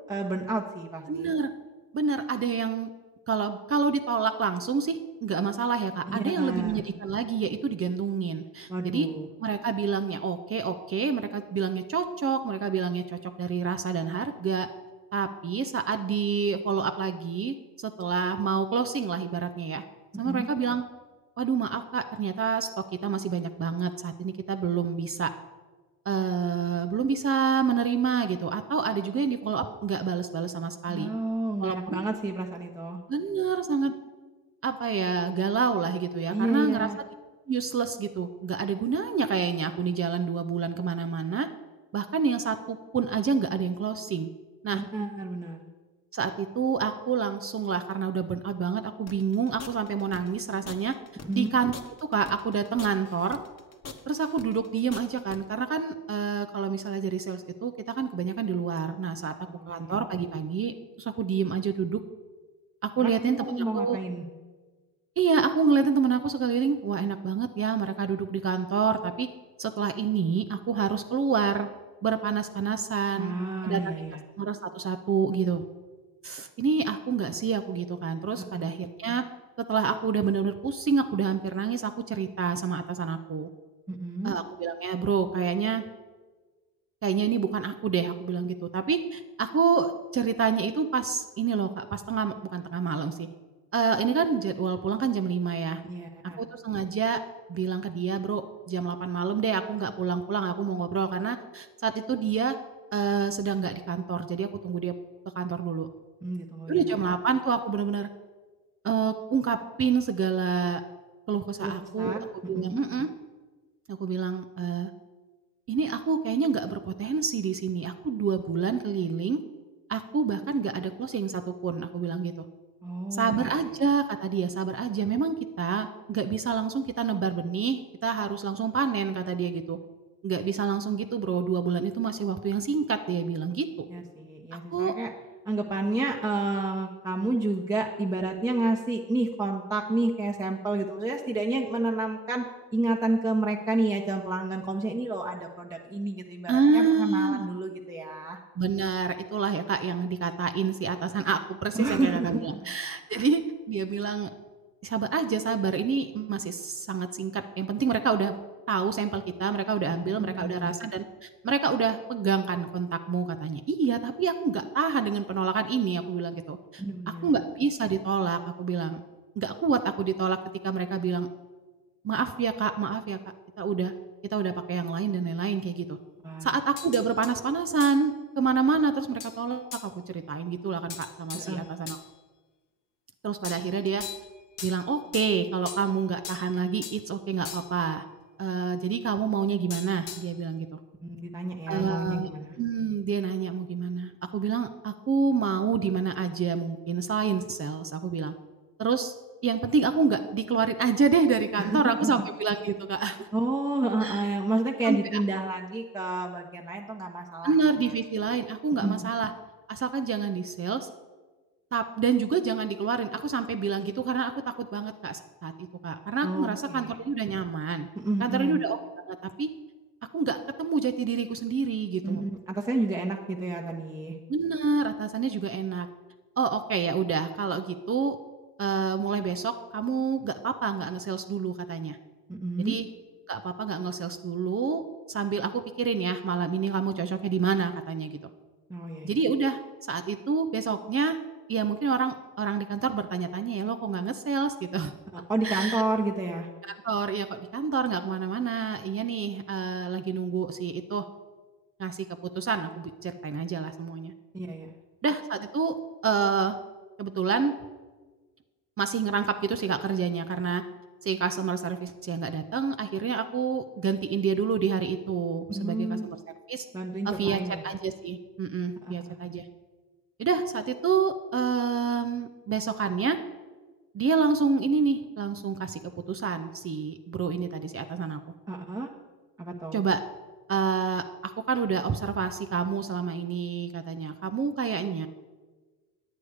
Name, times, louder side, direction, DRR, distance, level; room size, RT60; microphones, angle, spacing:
voice 1, 0.1-1.3 6.1-6.8 8.7-9.3 20.1-20.5 30.9-33.0 36.3-37.0 44.7-45.6 51.3-51.5 59.4-59.9 63.0-64.2 73.2-74.2 78.4-78.7 83.9-84.4 95.9-96.4 106.2-106.9 111.6-112.2 112.5-112.8 122.8-123.5 133.9-135.1 135.4-142.5 142.7-148.4 151.7-152.7 153.1-153.3 159.9-160.8 166.8-167.4 176.2-176.5 181.3-181.6 191.0-192.6 201.6-202.1 203.3-207.9 208.8-209.0 216.2-217.0 218.0-218.6 222.0-224.2 232.3-232.8 238.7-239.1 245.1-246.5 254.3-254.7 265.5-266.1 266.7-267.6 268.8-269.2 278.5-278.9 279.4-279.8, right 2 dB, 10° right, -1 dB, 0.9 m, -30 dB
voice 2, 1.1-1.5 1.9-2.9 3.3-9.1 9.4-14.7 15.1-19.8 20.2-20.8 21.4-22.7 23.0-25.3 26.1-31.1 31.6-32.0 33.1-33.9 34.6-36.9 37.5-41.5 41.9-44.3 44.6-44.8 46.1-50.9 51.3-51.7 52.1-53.4 54.1-59.3 59.7-62.0 62.8-64.0 65.2-69.3 69.6-71.7 72.0-73.3 73.6-73.9 74.4-75.6 76.2-79.2 79.7-83.5 84.2-85.9 87.0-93.3 93.7-95.8 96.2-97.2 97.5-102.6 102.9-104.9 105.4-105.9 106.7-108.1 108.8-110.8 111.3-112.2 112.5-113.1 113.9-114.9 115.7-119.4 119.9-122.4 123.1-129.8 130.2-133.9 134.7-134.9 146.5-147.4 148.6-154.3 154.8-158.3 158.7-166.8 167.2-169.0 169.4-170.4 170.6-171.3 172.0-173.2 173.6-173.9 174.3-176.0 176.4-182.0 183.2-184.0 184.6-188.0 188.4-190.7 191.7-192.3 192.6-198.3 198.8-199.1 199.4-203.3 204.0-204.2 204.8-205.2 207.4-209.3 209.7-210.9 211.7-214.3 214.6-215.5 215.8-217.9 218.2-219.5 220.1-222.2 224.3-225.9 226.4-228.2 228.6-232.0 232.6-232.8 233.3-234.8 235.1-238.2 239.0-239.6 239.9-241.2 241.5-244.9 245.4-245.8 246.6-251.0 251.8-252.1 252.3-254.1 255.0-255.8 256.0-256.6 257.0-257.6 258.8-260.6 261.0-266.2 266.5-266.7 267.0-269.4 270.2-273.2 273.9-275.8 276.1-278.2 279.7-280.0 280.5-281.0 281.5-285.1, right 6 dB, 30° right, 8 dB, 0.5 m, -28 dB
sound 1, 49.1-55.4, left 5 dB, 35° left, 1.0 m, -42 dB
sound 2, 176.8-177.4 177.8-178.0 179.2-179.4 179.7-179.9 180.9-182.1 183.4-184.3 184.6-185.9 186.2-187.1 187.4-187.8 189.7-190.4, left 9 dB, 70° left, 1.0 m, -40 dB
9.4 x 8.5 x 4.9 m, 1.3 s
supercardioid pair, 90°, 45 cm